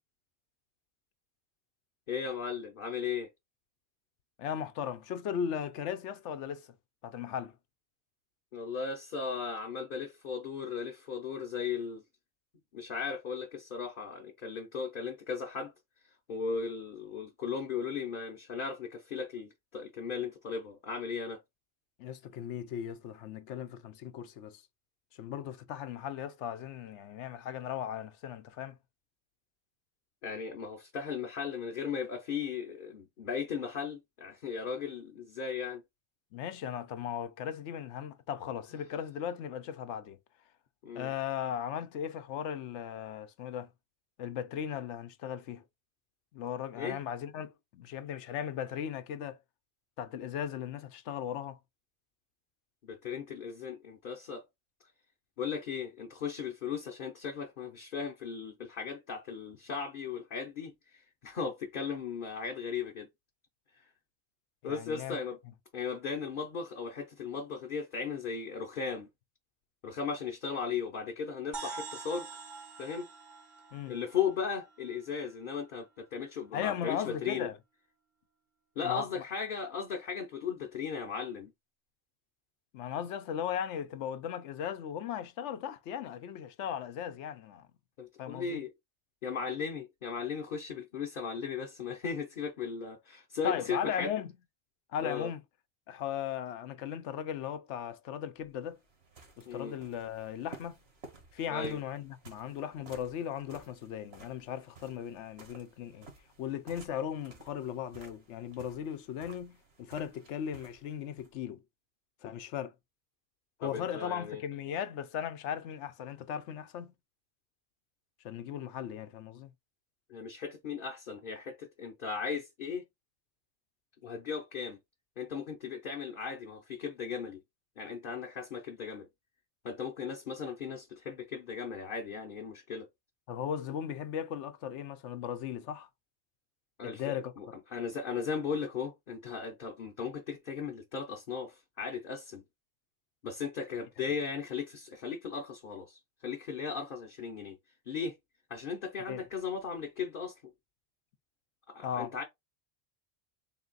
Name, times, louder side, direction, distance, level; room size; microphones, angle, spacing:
voice 1, 2.1-3.3 8.5-12.0 12.7-15.7 16.3-21.4 30.2-35.8 40.8-41.1 46.8-47.0 52.8-54.4 55.4-63.1 64.6-65.4 65.7-69.1 69.8-72.3 72.8-73.1 73.9-77.5 78.8-81.5 88.0-88.7 89.2-94.1 95.0-95.3 99.5-99.8 101.5-101.8 113.6-114.4 120.1-122.8 124.0-124.8 125.2-127.4 127.8-129.1 129.6-132.9 136.8-142.4 143.2-147.6 147.9-148.2 148.5-150.5 151.7-152.2, left 6 dB, 50° left, 0.8 m, -37 dB
voice 2, 4.4-6.7 7.0-7.5 22.0-24.6 25.1-28.8 36.3-40.2 40.9-43.7 44.2-45.6 46.3-49.4 50.0-51.6 64.6-65.2 73.7-74.0 76.5-77.6 78.8-79.2 82.7-87.7 88.2-88.6 93.4-94.3 94.9-95.4 95.9-98.8 99.4-100.8 101.3-106.1 106.4-111.6 112.2-112.7 113.6-116.9 118.2-119.5 133.3-135.9 136.8-137.5 149.1-149.3 151.8-152.1, left 9 dB, 85° left, 0.9 m, -37 dB
sound 1, 71.5-75.3, right 4 dB, 50° right, 0.9 m, -45 dB
sound 2, 98.4-111.3, right 3 dB, 65° right, 1.4 m, -54 dB
3.9 x 2.3 x 3.9 m
omnidirectional pair, 1.2 m